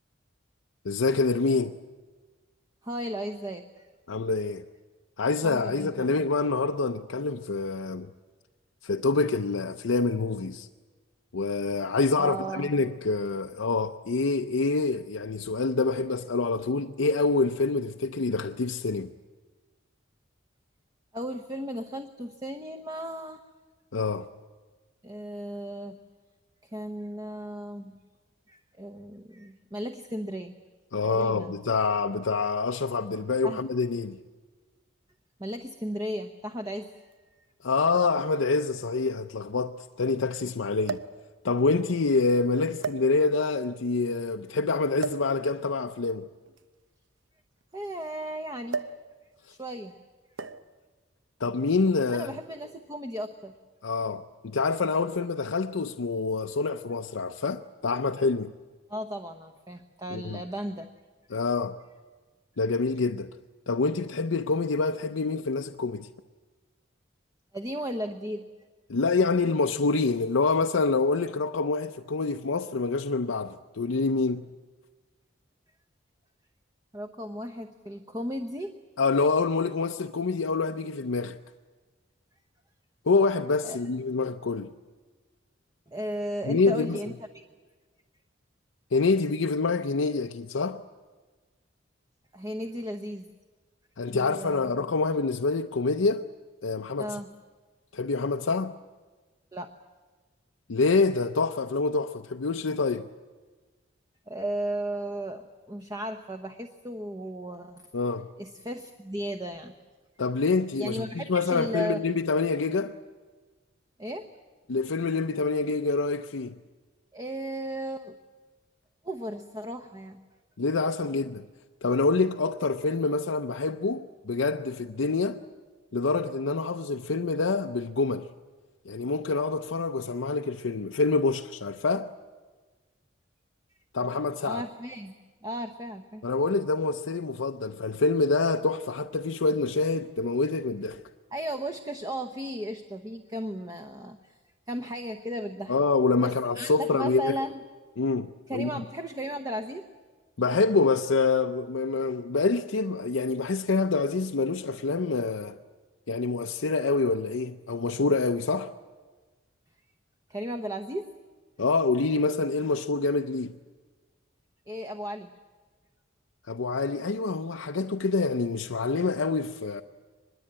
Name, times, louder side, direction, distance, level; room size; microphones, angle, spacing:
voice 1, 0.8-1.7 4.1-4.6 5.2-8.1 8.8-10.7 11.3-19.1 23.9-24.3 30.9-34.2 37.6-41.0 41.4-46.3 49.5-49.6 51.4-52.3 53.8-58.5 60.1-60.4 61.3-61.8 62.6-63.3 63.7-66.1 68.9-74.5 79.0-81.4 83.1-84.7 86.4-87.0 88.9-90.8 94.0-96.3 96.6-97.2 97.9-98.7 100.7-103.1 107.9-108.3 110.2-113.0 114.7-116.6 120.6-121.5 121.8-125.4 125.9-128.3 128.9-132.1 133.9-134.6 136.2-141.0 145.7-147.3 148.0-148.7 150.4-155.6 156.1-158.7 161.6-163.6 166.4-169.8, left 3 dB, 90° left, 0.7 m, -26 dB
voice 2, 2.8-3.8 5.4-6.2 12.2-12.7 21.1-23.4 25.0-26.0 26.7-28.0 28.5-30.6 31.0-31.6 33.4-33.6 35.4-36.9 47.7-48.8 49.5-50.0 52.1-53.5 58.9-60.9 67.5-68.5 69.1-69.3 76.9-78.8 83.6-83.8 85.9-87.5 92.3-93.3 94.1-94.7 97.0-97.3 99.5-99.7 104.3-107.9 108.4-109.7 110.8-112.0 114.0-114.3 117.1-118.1 119.0-120.2 134.4-135.2 135.4-136.3 141.3-144.3 144.7-145.8 146.2-147.6 148.5-149.8 160.3-161.1 164.7-165.3, equal, 20° right, 0.9 m, -35 dB
sound 1, 37.1-37.2 38.3-38.4 38.7-38.8 40.8-41.2 42.1-42.3 42.8-43.5 45.0-45.3 46.5-48.1 48.7-49.1 49.3-49.6 50.4-50.8 51.7-52.0, right 4 dB, 80° right, 0.9 m, -35 dB
24.0 x 21.0 x 8.8 m
head